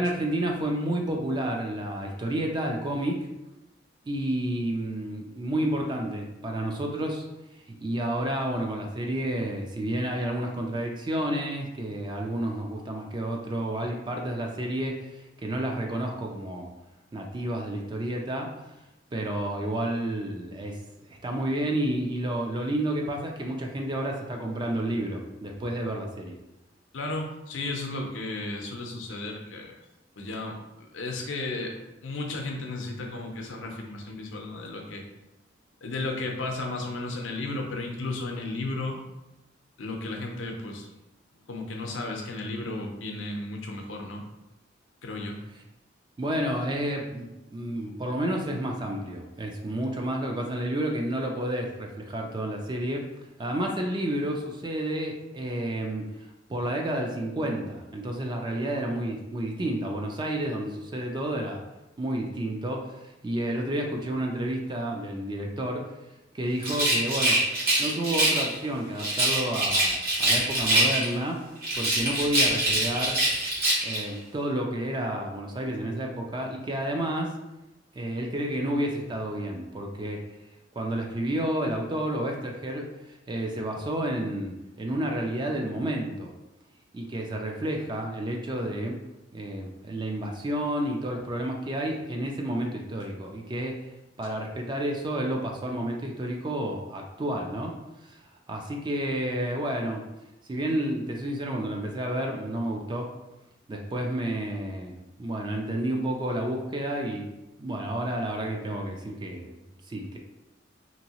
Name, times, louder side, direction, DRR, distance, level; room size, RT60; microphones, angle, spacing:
voice 1, 0.0-3.3 4.1-7.3 7.5-16.7 17.1-18.5 19.1-20.8 21.2-26.4 46.2-53.1 53.4-61.6 62.0-65.9 66.3-67.4 67.8-71.4 71.7-73.2 73.8-77.4 77.9-80.2 80.7-86.3 86.9-89.0 89.3-93.8 94.2-98.2 98.5-100.0 100.5-103.1 103.7-107.3 107.6-110.2, right 1 dB, 25° right, 1 dB, 0.3 m, -30 dB
voice 2, 26.9-29.7 30.2-31.8 32.0-35.0 35.8-39.0 39.8-40.9 41.5-44.2 45.0-45.4, left 2 dB, 90° left, 1 dB, 0.6 m, -34 dB
Rattle, 66.6-68.5 69.0-71.2 71.6-74.0, right 1 dB, 50° right, 1.2 m, -24 dB
2.9 x 2.6 x 2.9 m, 0.96 s
head